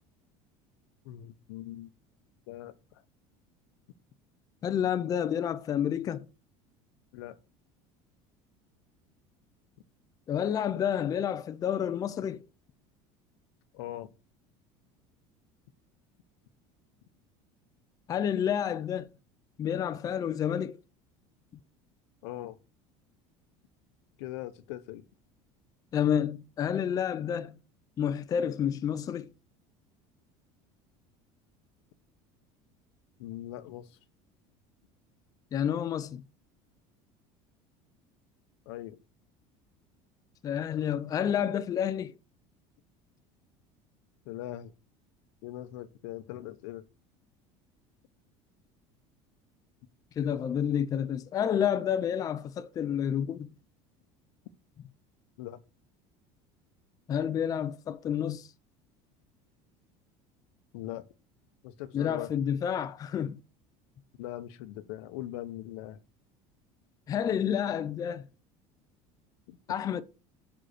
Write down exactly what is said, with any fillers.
مم. لا. هل اللاعب ده بيلعب في أمريكا؟ لا. طب هل اللاعب ده بيلعب في الدوري المصري؟ اه. هل اللاعب ده بيلعب في أهلي والزمالك؟ اه. كده ست أسئلة. تمام. هل اللاعب ده محترف مش مصري؟ مم، لا مصر. يعني هو مصري. أيوة. في الأهلي. هل اللاعب ده في الأهلي؟ في الأهلي. في ناس كده تلات أسئلة. كده فاضل لي ثلاثة أسئلة. هل اللاعب ده بيلعب في خط الهجوم؟ لا. هل بيلعب في خط النص؟ لا. بس ده سؤال بيلعب في واحد. الدفاع؟ لا مش في الدفاع، قول بقى من الله. هل اللاعب ده أحمد؟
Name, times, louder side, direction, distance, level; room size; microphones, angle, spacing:
voice 1, 1.0-1.9 2.5-3.0 7.1-7.4 13.7-14.1 22.2-22.6 24.2-25.1 33.2-34.0 38.7-39.0 44.2-44.7 45.4-46.9 55.4-55.6 60.7-61.1 61.6-62.3 64.2-66.0 69.5-69.6, left 14 dB, 90° left, 0.8 m, -41 dB
voice 2, 4.6-6.3 10.3-12.4 18.1-19.1 19.6-20.8 25.9-27.6 28.0-29.3 35.5-36.2 40.4-42.1 50.2-53.5 57.1-58.5 61.9-63.4 67.1-68.2 69.7-70.0, left 9 dB, 25° left, 0.5 m, -29 dB
5.6 x 5.0 x 6.4 m
cardioid pair, 145°, 14 cm